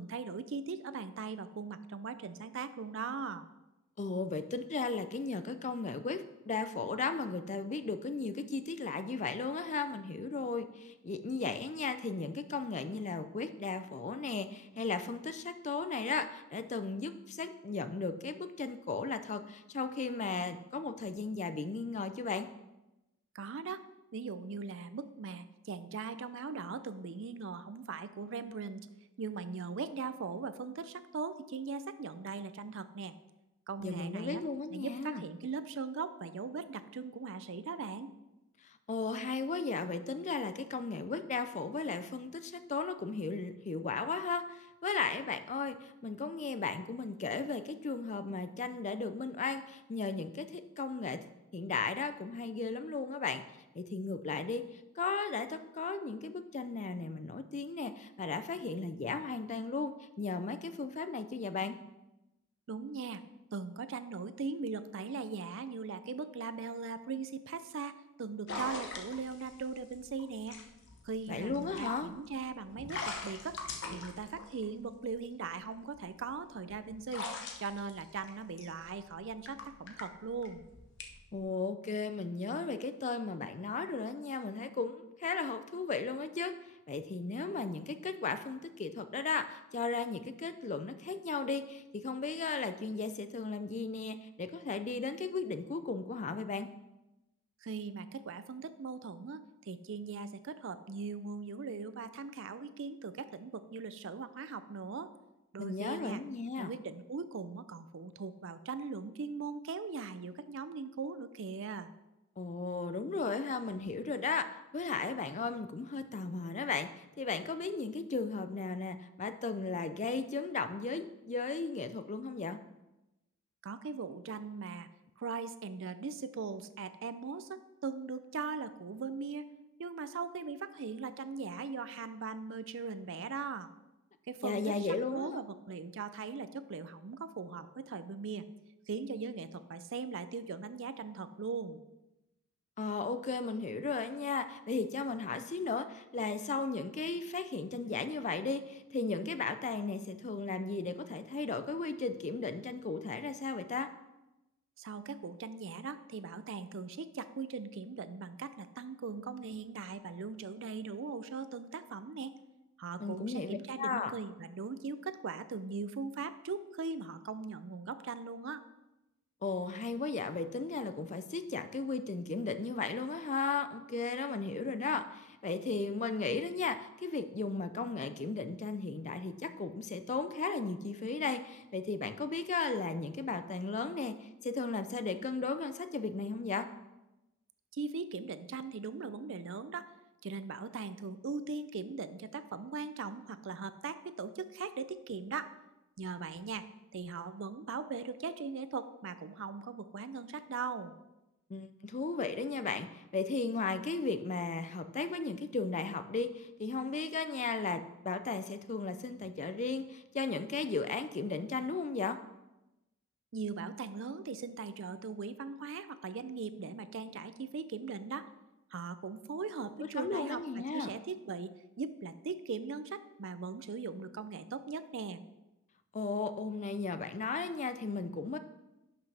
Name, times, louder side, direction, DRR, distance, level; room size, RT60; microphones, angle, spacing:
voice 1, 0.0-3.5 23.3-23.8 24.1-28.9 29.2-33.1 33.7-34.4 34.7-38.1 62.7-63.2 63.5-70.6 71.0-73.6 73.9-77.3 77.6-80.6 97.6-105.1 105.5-106.2 106.6-111.9 123.6-124.9 125.2-129.5 129.8-133.7 134.3-138.5 138.9-141.8 154.8-162.3 162.8-168.6 187.7-189.9 190.2-195.5 196.0-196.7 196.9-201.0 213.3-218.3 218.7-220.4 220.7-225.2, right 5 dB, 65° right, 13 dB, 0.5 m, -40 dB
voice 2, 4.0-22.5 33.8-35.2 38.6-51.2 51.5-53.4 53.7-54.6 55.0-61.8 71.3-72.1 81.3-86.5 86.9-96.7 105.6-106.7 112.4-114.5 114.7-116.9 117.2-122.6 134.4-135.4 142.8-153.9 163.0-164.1 169.4-186.7 201.5-212.2 220.0-220.9 225.9-228.4, left 4 dB, 35° left, 11 dB, 0.4 m, -36 dB
sound 1, 68.5-75.1 75.7-81.4, left 3 dB, 60° left, 0.9 m, -43 dB
11.0 x 5.9 x 3.4 m, 0.95 s
head